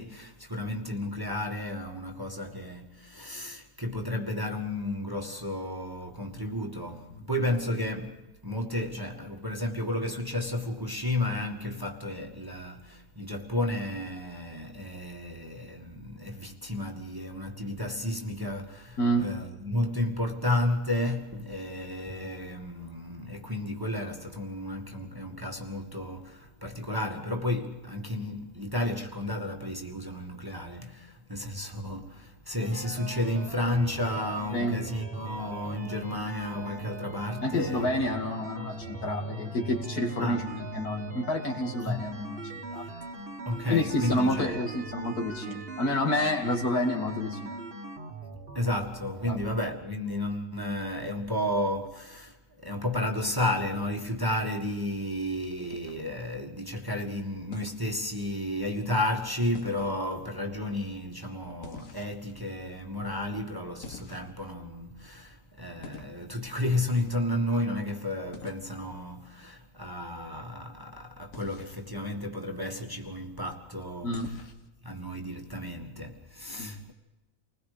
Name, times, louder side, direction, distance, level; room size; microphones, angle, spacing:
voice 1, 0.0-37.9 40.2-40.5 41.8-42.1 42.8-43.0 43.5-44.6 48.5-74.3 74.8-76.9, left 1 dB, 15° right, 1.7 m, -32 dB
voice 2, 19.0-19.3 34.5-34.8 37.4-42.9 43.7-47.5 49.3-49.4 74.0-74.3 76.6-76.9, left 1 dB, 70° left, 3.2 m, -29 dB
sound 1, 32.6-49.7, right 3 dB, 40° right, 1.7 m, -41 dB
sound 2, 55.6-56.3 57.5-57.9 59.5-60.0 61.6-62.3 63.8-64.5 65.8-66.2 68.3-68.6 71.3-71.8 74.1-74.7, left 4 dB, 55° left, 1.9 m, -46 dB
29.5 x 21.0 x 5.1 m
omnidirectional pair, 1.7 m